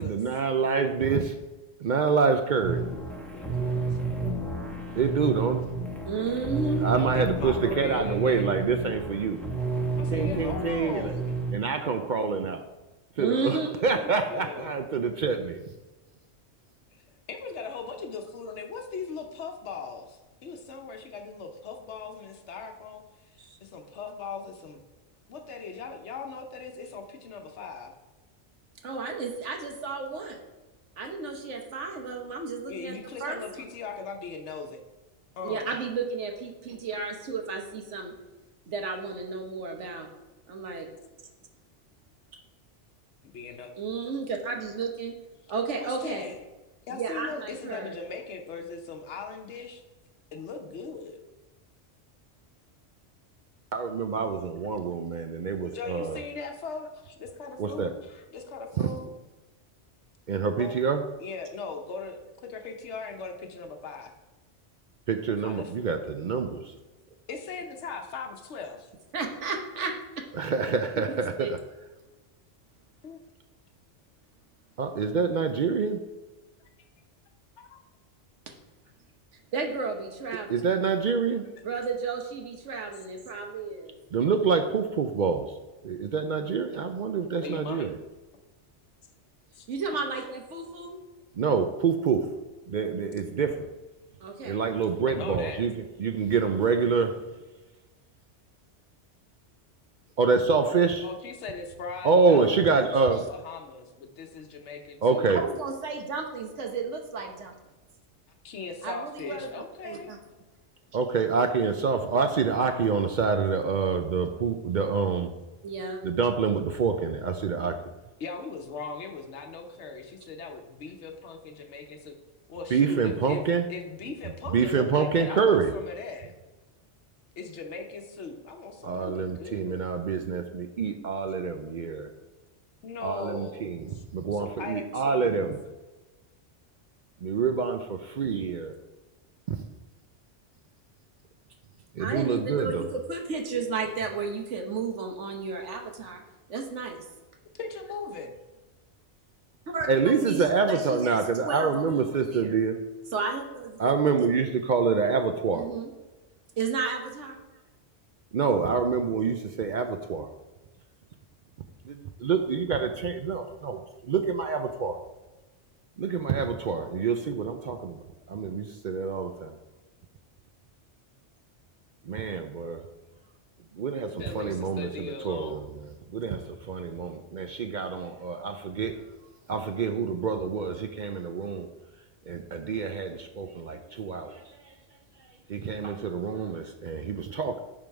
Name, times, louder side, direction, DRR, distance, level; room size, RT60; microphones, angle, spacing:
voice 1, 0.0-1.4 1.8-2.8 4.9-5.6 6.8-9.4 10.1-11.1 11.5-12.6 13.2-15.6 53.7-56.2 57.6-57.9 58.8-58.9 60.3-61.0 65.1-66.7 70.3-71.6 74.8-76.0 80.5-81.4 84.1-85.6 85.8-87.9 91.3-92.2 92.7-93.7 94.5-95.7 96.0-97.1 100.2-101.1 102.0-103.2 105.0-105.4 110.9-115.3 116.0-117.7 122.7-123.7 124.5-125.7 128.8-132.1 133.0-135.6 137.2-138.7 139.5-139.6 141.9-142.9 149.9-152.8 153.8-155.6 158.3-160.3 161.8-163.8 164.0-165.0 166.0-169.6 172.0-172.9 173.7-179.0 179.5-181.7 182.3-184.7 185.5-187.6, right 5 dB, 55° right, 6 dB, 0.5 m, -26 dB
sound 1, 2.6-11.5, right 3 dB, ahead, 0.9 m, -31 dB
voice 2, 3.3-4.4 6.9-8.6 10.0-11.4 13.9-14.8 17.0-23.0 23.3-24.8 25.3-27.9 32.7-34.8 35.4-35.7 43.2-43.7 45.8-46.4 46.9-49.8 50.3-51.2 55.7-59.1 60.6-60.7 61.2-64.1 65.4-65.7 67.3-68.9 73.0-73.2 76.8-76.9 77.6-77.8 87.4-87.9 89.6-90.1 95.1-95.6 101.0-105.3 108.4-110.1 118.2-122.1 122.5-126.3 127.4-129.8 132.8-134.0 134.3-135.5 147.5-148.4 174.1-175.6, left 4 dB, 75° left, 4 dB, 1.1 m, -39 dB
voice 3, 6.1-6.9 13.2-13.7 23.4-23.6 28.8-30.4 31.0-32.9 33.2-33.4 35.4-38.1 38.7-40.1 40.5-40.9 43.8-45.1 45.5-46.3 46.9-48.0 69.1-69.9 71.0-71.5 79.5-80.7 81.6-84.0 89.7-90.9 94.2-94.6 105.3-107.6 108.8-109.5 109.8-110.2 115.6-116.0 138.3-138.4 142.0-146.2 146.5-147.1 149.7-152.5 153.1-153.8 155.5-155.9 156.6-157.4, right 4 dB, 85° right, 3 dB, 1.4 m, -33 dB
10.0 x 3.7 x 4.6 m, 1.1 s
omnidirectional pair, 1.2 m